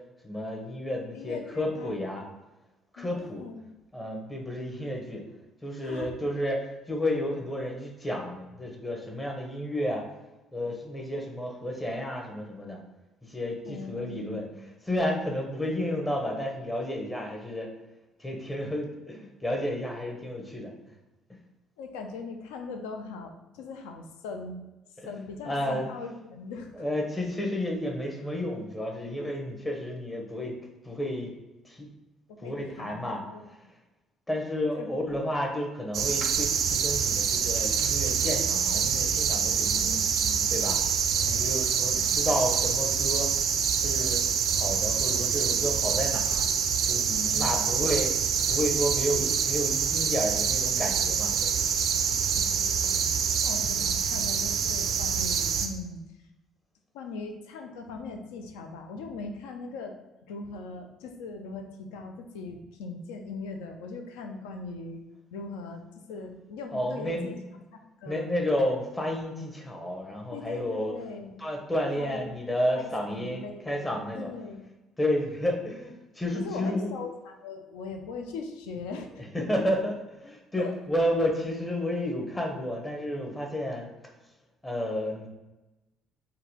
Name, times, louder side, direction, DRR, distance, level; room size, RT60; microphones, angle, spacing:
voice 1, 0.2-2.3 2.9-3.4 3.9-5.2 5.6-10.0 10.5-12.8 13.2-14.5 14.8-17.7 18.2-20.7 25.0-25.1 25.4-25.9 26.7-30.5 30.8-31.3 31.6-31.9 32.4-33.6 34.3-40.0 40.5-40.8 41.1-43.3 43.7-44.2 44.5-46.5 46.9-48.2 48.5-51.5 53.8-53.9 66.7-67.7 68.1-70.9 71.4-74.3 75.0-77.0 79.2-83.9 84.6-85.3, left 1 dB, 15° left, 1 dB, 0.8 m, -31 dB
voice 2, 1.1-2.0 3.0-3.7 5.8-6.1 13.6-14.5 21.8-24.6 25.0-26.7 32.3-33.4 34.8-35.0 39.6-40.5 41.8-42.3 47.1-47.6 52.3-53.0 53.4-56.0 56.9-59.9 60.3-65.0 65.3-65.8 66.1-67.4 68.0-68.3 70.3-71.5 72.0-72.3 72.7-74.6 76.3-79.1 79.4-79.5 80.6-80.7, left 4 dB, 70° left, 5 dB, 0.4 m, -40 dB
country morning late September, 35.9-55.7, right 7 dB, 55° right, 0.3 m, -26 dB
3.9 x 2.2 x 2.9 m, 1.0 s
figure-of-eight pair, 50°, 0 cm